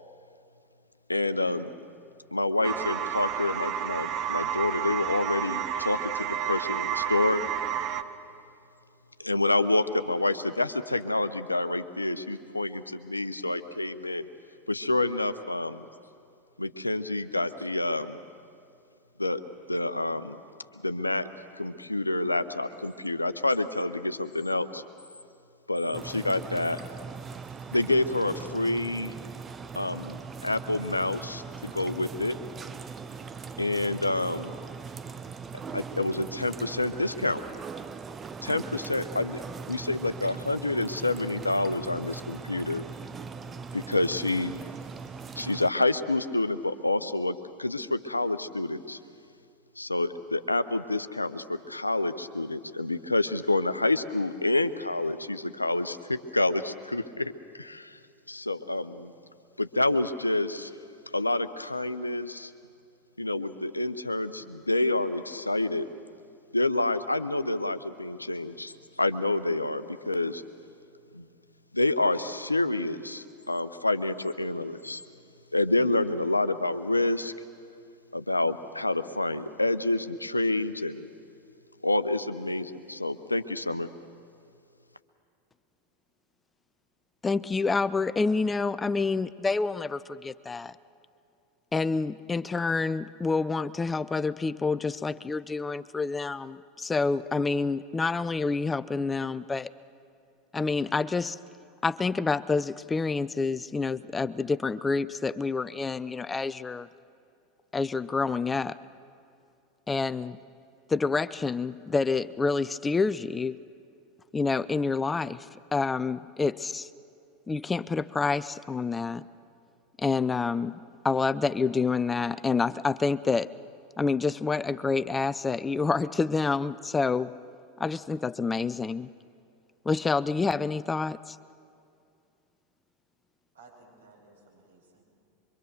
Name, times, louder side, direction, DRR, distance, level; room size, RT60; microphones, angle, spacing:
voice 1, 1.1-1.7 2.3-7.4 9.2-14.3 14.7-15.8 16.6-18.2 19.2-19.4 19.7-20.4 20.8-21.3 21.6-24.8 25.7-26.8 27.7-29.1 29.8-32.4 33.6-34.5 35.7-37.4 38.4-39.4 39.7-42.8 43.7-44.6 45.4-49.0 49.8-58.0 58.3-59.1 59.6-60.7 61.1-62.5 63.2-65.9 66.5-68.7 69.0-70.4 71.1-71.2 71.7-75.0 75.5-77.3 78.1-81.1 81.8-83.9, left 2 dB, 85° left, 12 dB, 0.7 m, -28 dB
sound 1, 2.6-8.0, right 10 dB, 45° right, 1.1 m, -31 dB
sound 2, 25.9-45.7, right 5 dB, 25° right, 0.8 m, -40 dB
voice 2, 87.2-90.8 91.7-99.7 100.5-101.4 101.8-106.9 107.7-108.8 109.9-110.4 110.9-113.6 114.3-116.9 117.5-119.2 120.0-123.5 124.0-127.3 127.8-129.1 129.9-131.4, left 4 dB, 15° left, 16 dB, 0.5 m, -28 dB
voice 3, 133.5-135.0, right 3 dB, 80° right, -4 dB, 7.5 m, -56 dB
25.0 x 24.0 x 6.6 m, 2.5 s
figure-of-eight pair, 80°, 0 cm